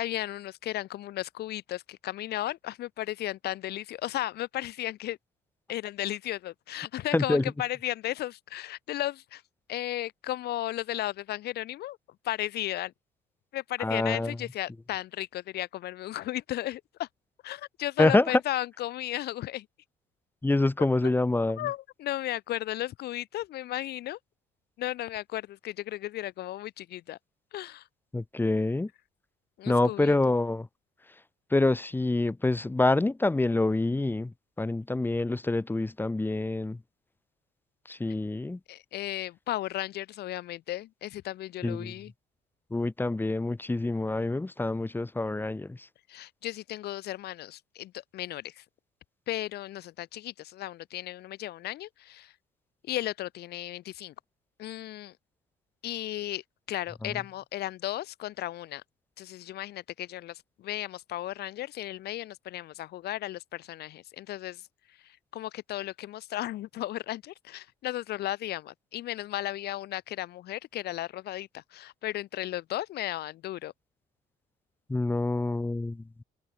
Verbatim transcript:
Habían unos que eran como unos cubitos que caminaban, ah, me parecían tan deliciosos, o sea, me parecían que eran deliciosos, o sea, como que parecían de esos, de los, eh, como los helados de San Jerónimo, parecían, me parecían a eso y Ah, yo decía, sí. tan rico sería comerme un cubito de eso. Yo solo pensaba en comida, güey. ¿Y esos cómo se llaman? No me acuerdo los cubitos, me imagino. No, no me acuerdo, es que yo creo que sí era como muy chiquita. Ok. Los No, cubitos. pero, pero sí, pues Barney también lo vi. Barney también, los Teletubbies también. Sí, Eh, Power Rangers, obviamente, ese también yo lo sí. vi. Uy, también muchísimo. A mí me gustaban mucho los Power Rangers. Yo sí tengo dos hermanos eh, do- menores, pero no son tan chiquitos. O sea, uno tiene, uno me lleva un año y el otro tiene veinticinco. Mm, y claro, Ajá. éramos, eran dos contra una. Entonces, yo imagínate que yo los veíamos Power Rangers y en el medio nos poníamos a jugar a los personajes. Entonces, como que todo lo que mostraban en Power Rangers, nosotros lo hacíamos. Y menos mal había una que era mujer, que era la rosadita. Pero entre los dos me daban duro. No.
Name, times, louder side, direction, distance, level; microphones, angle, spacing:
voice 1, 0.0-5.2 5.7-9.4 9.7-12.0 12.2-12.9 13.5-17.1 17.4-19.7 21.0-21.1 21.6-24.2 24.8-27.2 27.5-27.8 29.6-30.3 38.7-42.1 46.1-48.6 49.3-52.3 52.9-54.1 54.6-55.1 55.8-56.4 56.7-58.8 59.2-64.6 65.3-73.7, left 14 dB, 70° left, 7.5 m, -35 dB
voice 2, 7.1-7.4 13.8-14.4 18.0-18.4 20.4-21.7 28.1-28.9 29.7-30.7 31.5-34.3 34.6-36.8 37.9-38.6 41.6-41.9 42.7-45.8 57.0-57.1 74.9-76.0, left 2 dB, 10° left, 1.5 m, -26 dB
cardioid pair, 110°, 17 cm